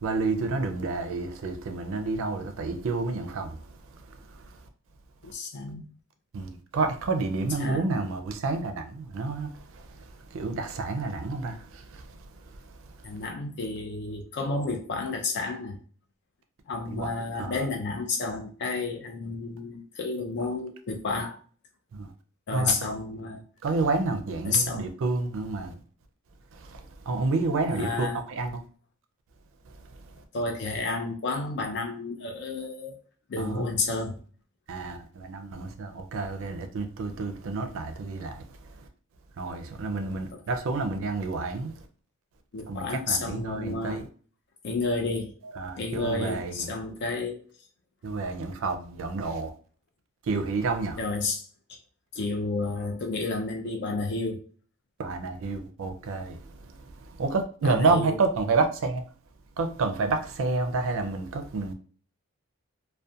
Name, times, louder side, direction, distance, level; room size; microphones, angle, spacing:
voice 1, 0.0-4.7 5.2-5.3 6.3-13.3 16.9-17.1 17.4-17.7 21.9-22.1 22.5-22.9 23.6-25.8 26.5-28.6 29.7-30.2 33.4-33.7 34.7-38.9 39.4-41.9 42.7-44.1 45.5-46.7 48.0-49.5 50.2-51.0 55.0-59.0 59.6-61.7, right 3 dB, 60° right, 0.4 m, -30 dB
voice 2, 5.2-5.8 7.6-7.8 13.0-15.8 16.7-21.4 22.5-23.4 24.5-24.9 27.8-28.2 30.3-33.0 33.3-34.2 42.5-44.0 44.6-45.3 45.8-47.4 51.0-51.8 52.1-54.4 57.6-58.1, left 3 dB, 50° left, 0.4 m, -31 dB
2.3 x 2.1 x 2.6 m
head